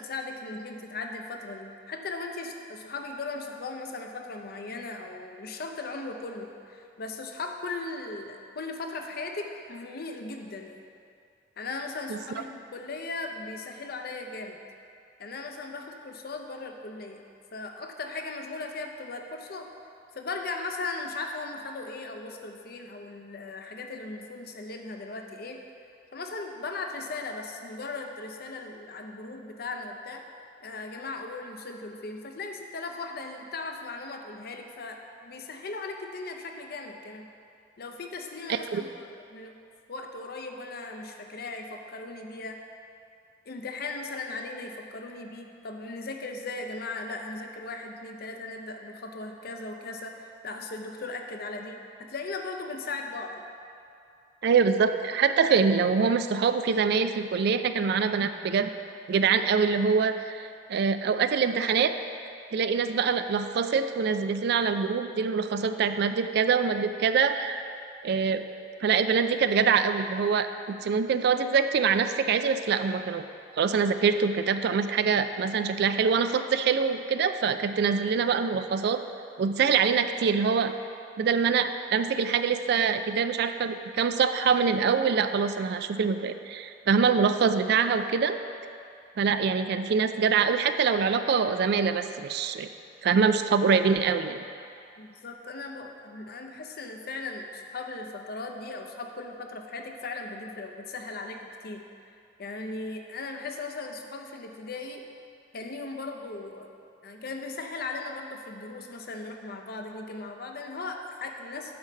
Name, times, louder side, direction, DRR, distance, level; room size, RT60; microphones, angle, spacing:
voice 1, 0.0-10.9 11.6-14.6 15.2-17.2 17.5-19.7 20.1-25.6 26.1-30.2 30.6-37.3 37.8-39.5 39.9-42.6 43.5-53.4 95.0-101.8 102.4-105.0 105.5-106.7 107.0-111.7, left 3 dB, 55° left, 3 dB, 0.6 m, -38 dB
voice 2, 38.5-38.8 54.4-58.7 59.1-60.4 60.7-61.9 62.5-67.7 68.0-68.5 68.8-73.2 73.6-79.0 79.4-80.7 81.2-88.4 89.2-92.7 93.0-94.4, right 6 dB, 60° right, 10 dB, 0.3 m, -24 dB
9.3 x 3.2 x 6.4 m, 2.4 s
head